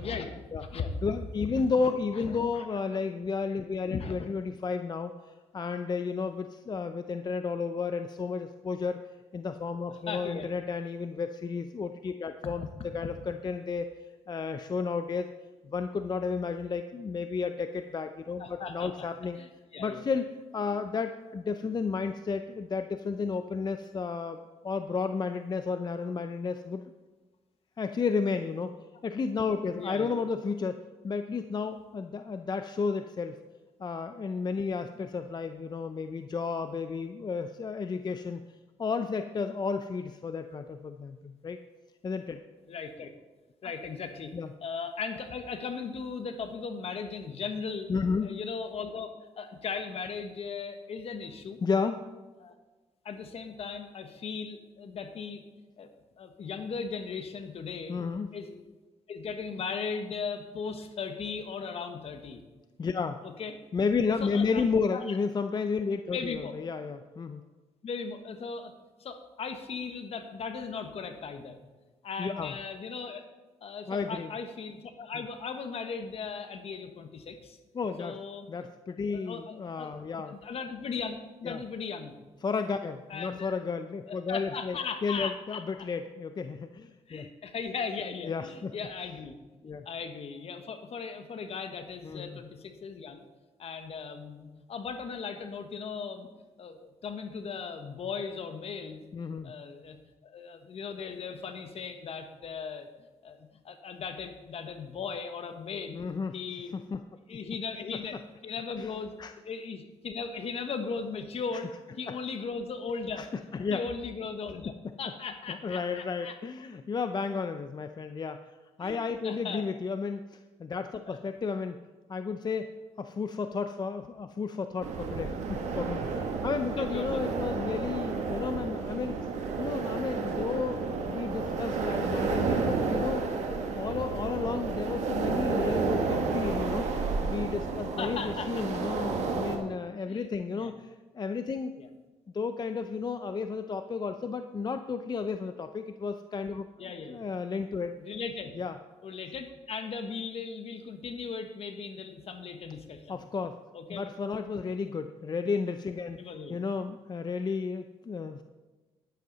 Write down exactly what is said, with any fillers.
Yeah, yeah, yeah. So even though, even though, uh, like we are we are in twenty twenty-five now, and uh, you know, with uh, with internet all over and so much exposure in the form of you know Yeah. internet and even web series, O T T platforms, the kind of content they uh, show nowadays, one could not have imagined like maybe a decade back, you know. But now it's happening. Yeah, But yeah. still, uh, that difference in mindset, that difference in openness, uh, or broad-mindedness or narrow-mindedness would actually remain, you know. At least now it is. I Yeah, don't know about the future, but at least now uh, th- uh, that shows itself uh, in many aspects of life, you know, maybe job, maybe uh, s- uh, education, all sectors, all fields for that matter, for example, right? Isn't it? right, right, right, exactly. Yeah. Uh, and co- uh, uh, coming to the topic of marriage in general, uh, you Mm-hmm. know, although uh, child marriage uh, is an issue, Yeah. uh, at the same time, I feel that the uh, uh, younger generation today is Mm-hmm. is getting married uh, post thirty or around thirty. Yeah. Okay, Maybe not, so may- uh, maybe uh, more, even sometimes even late thirties maybe also. more. Yeah, yeah. Mm-hmm. Maybe more. So, so I feel that that is not correct either. And Yeah, uh, you know, uh, I so I, agree. I feel so I, wa- I was married uh, at the age of twenty-six. Oh, that's So that's uh, uh, pretty. uh, Uh, yeah, uh, that is pretty young. That yeah. is pretty young. For a guy, not And for a girl. For a girl, it's like still a, a bit late. Okay. Yeah. yeah, yeah, yeah, Yeah. yeah. I agree. Yeah. I agree. Yeah, for for a, for a guy that is uh, Mm. twenty-six is young, and um, uh, but on a lighter note, you know, uh, coming to the boys or males, uh, Mm-hmm. uh, uh, you know, there's a funny saying that uh, uh, uh, that in that in boy or a male, he Mm-hmm. he he, ne- he, ne- he never grows he, he, never, he never grows mature. He only grows older. He Yeah. only grows older. Right, right. You are bang on this, my friend. Yeah. I, I totally agree with you. I mean, that's the perspective. I mean, I would say a food for thought for a food for thought for today for me. I mean, because you know, it was really, you know, man, I mean, you know, I mean, though we discussed like many, you know, all a- all along there was so many layers of mystery, you know. We discussed various issues, you know. I mean, uh, everything, you know, yeah, everything yeah, though kind of you know away from the topic also, but not totally away from the topic. It was kind of yeah, yeah. uh, linked to it. Related, Yeah, related, and uh, we'll we'll continue it maybe in the some later discussion. of course. Okay, But for now, it was really good, really enriching, and it was you really know, uh, really uh,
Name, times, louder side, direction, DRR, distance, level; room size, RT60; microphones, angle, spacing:
voice 1, 0.0-0.9 1.4-1.9 2.2-2.6 3.9-4.3 10.1-10.5 12.4-12.7 13.0-13.1 18.4-18.9 19.4-20.0 29.8-30.3 42.7-43.1 43.6-44.3 44.6-47.9 48.2-51.6 52.4-52.5 53.0-55.4 55.8-55.9 56.2-57.9 58.3-58.5 59.1-62.4 63.2-63.6 64.2-64.6 64.9-65.2 66.1-66.5 67.8-68.7 69.0-71.6 72.0-73.2 73.6-77.6 78.0-78.5 79.1-82.1 83.1-83.6 84.1-85.9 87.1-89.3 89.8-93.2 93.6-96.3 96.6-99.0 99.4-100.0 100.2-102.9 103.2-106.0 106.3-106.7 107.3-109.1 109.4-111.7 112.0-113.3 113.7-116.4 118.8-119.7 121.1-121.4 126.8-127.2 138.0-138.7 140.1-140.2 140.6-140.7 141.8-141.9 146.8-147.2 148.0-148.5 149.0-153.2 153.7-154.1 154.6-154.7 156.2-156.6, left 5 dB, 60° left, 8 dB, 1.3 m, -38 dB
voice 2, 1.0-5.1 5.5-12.6 12.9-13.9 14.3-15.3 15.6-19.4 19.8-26.8 27.8-28.7 29.0-30.8 31.0-33.4 33.8-38.4 38.8-41.6 42.0-42.4 44.3-44.5 47.9-48.3 51.6-52.0 57.9-58.3 62.8-63.2 63.7-67.4 72.2-72.5 73.9-74.3 77.7-78.2 78.5-80.3 81.4-81.6 82.4-87.3 88.2-88.7 89.6-89.9 92.0-92.4 99.1-99.5 105.9-106.3 106.7-107.0 108.8-108.9 109.2-109.3 112.1-112.2 113.2-113.8 114.6-114.9 115.5-118.5 118.8-121.8 122.1-122.7 123.0-129.3 129.6-133.2 133.7-136.9 137.2-141.7 142.3-146.7 147.1-147.9 148.6-148.8 153.1-153.6 153.9-156.2 156.5-158.4, left 5 dB, 40° left, 8 dB, 0.5 m, -32 dB
sound 1, 124.8-139.6, right 4 dB, 80° right, 1.5 m, -31 dB
10.5 x 10.5 x 4.1 m, 1.2 s
cardioid pair, 75°, 11 cm